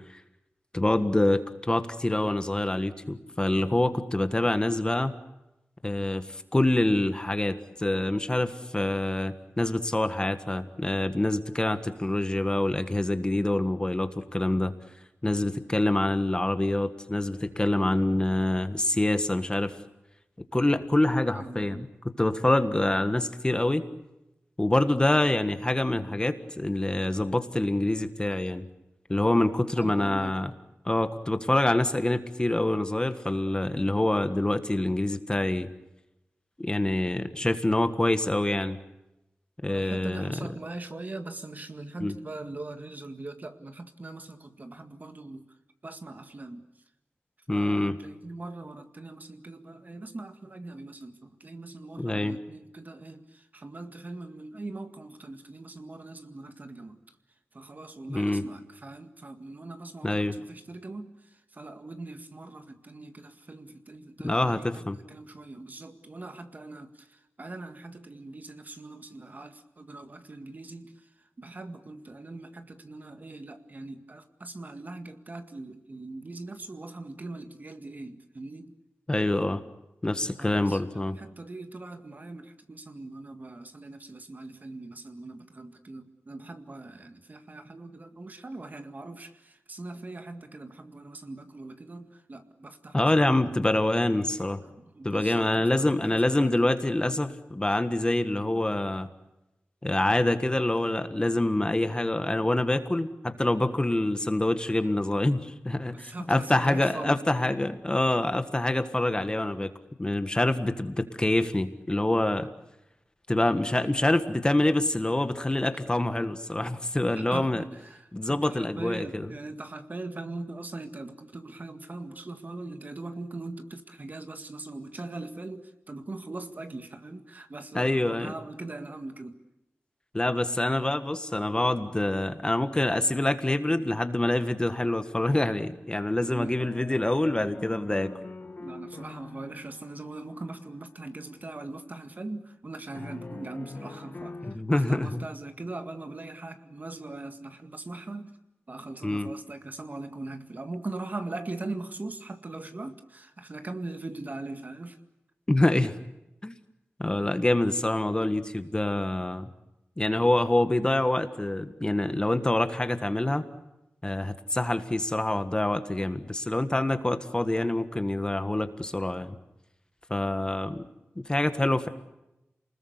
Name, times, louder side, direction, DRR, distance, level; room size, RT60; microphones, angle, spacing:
voice 1, 0.7-5.1 5.8-14.7 15.2-19.7 20.5-23.8 24.6-28.6 29.1-30.5 30.8-35.7 36.6-38.8 39.6-40.4 42.0-42.1 47.5-48.0 52.0-52.4 58.1-58.4 60.0-60.3 64.2-65.0 79.1-79.6 80.0-81.2 92.9-94.6 95.0-99.1 99.8-109.7 110.0-112.5 113.3-117.6 118.1-119.3 127.7-128.3 130.1-138.1 144.4-145.2 149.0-149.3 155.5-156.0 156.4-156.5 157.0-159.5 160.0-163.4 164.0-169.4 170.1-170.9 171.2-171.9, left 1 dB, 20° left, 9 dB, 1.6 m, -26 dB
voice 2, 21.3-21.9 29.8-30.4 39.7-45.4 45.8-46.6 47.5-57.0 57.5-78.7 80.0-93.6 94.6-96.7 105.9-107.2 117.2-129.4 136.3-136.5 138.6-148.3 148.7-155.0, right 2 dB, 40° right, 8 dB, 1.9 m, -41 dB
sound 1, 136.6-141.5 142.9-144.5, left 3 dB, 50° left, 1.6 m, -44 dB
29.0 x 20.5 x 8.2 m, 0.91 s
wide cardioid pair, 110°, 4 cm